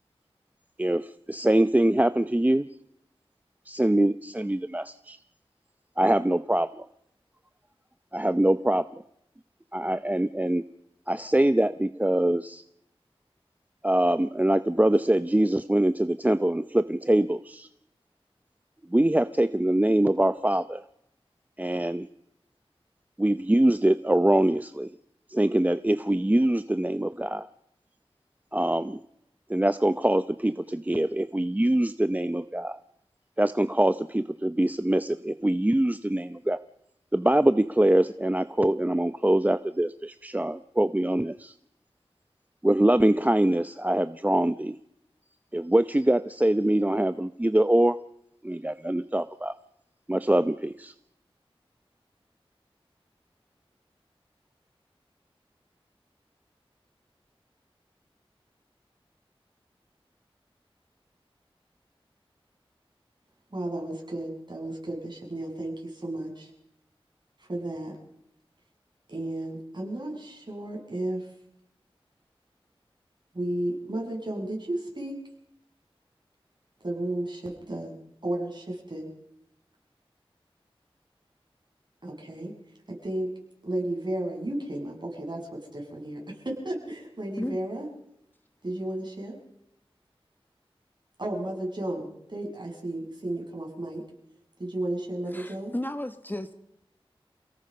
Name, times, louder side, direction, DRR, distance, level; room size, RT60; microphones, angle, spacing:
voice 1, 0.8-2.7 3.7-5.2 6.0-6.8 8.1-9.0 9.7-10.6 11.1-12.6 13.8-17.7 18.9-20.8 21.6-22.1 23.2-24.9 25.3-27.5 28.5-29.0 29.5-32.8 33.4-36.6 37.1-41.5 42.6-44.7 45.5-48.0 48.4-49.5 50.1-50.9, right 1 dB, 15° right, 12 dB, 0.7 m, -24 dB
voice 2, 63.5-66.5 67.5-67.9 69.1-71.3 73.3-75.1 76.8-77.9 78.2-79.1 82.0-82.5 83.0-83.3 83.6-85.4 85.7-87.9 88.6-89.4 91.2-94.0 94.6-95.7, right 1 dB, 50° right, 0 dB, 7.4 m, -33 dB
voice 3, 95.3-96.5, left 1 dB, 20° left, 9 dB, 1.4 m, -33 dB
28.5 x 18.0 x 5.5 m, 0.80 s
wide cardioid pair, 55°, 10 cm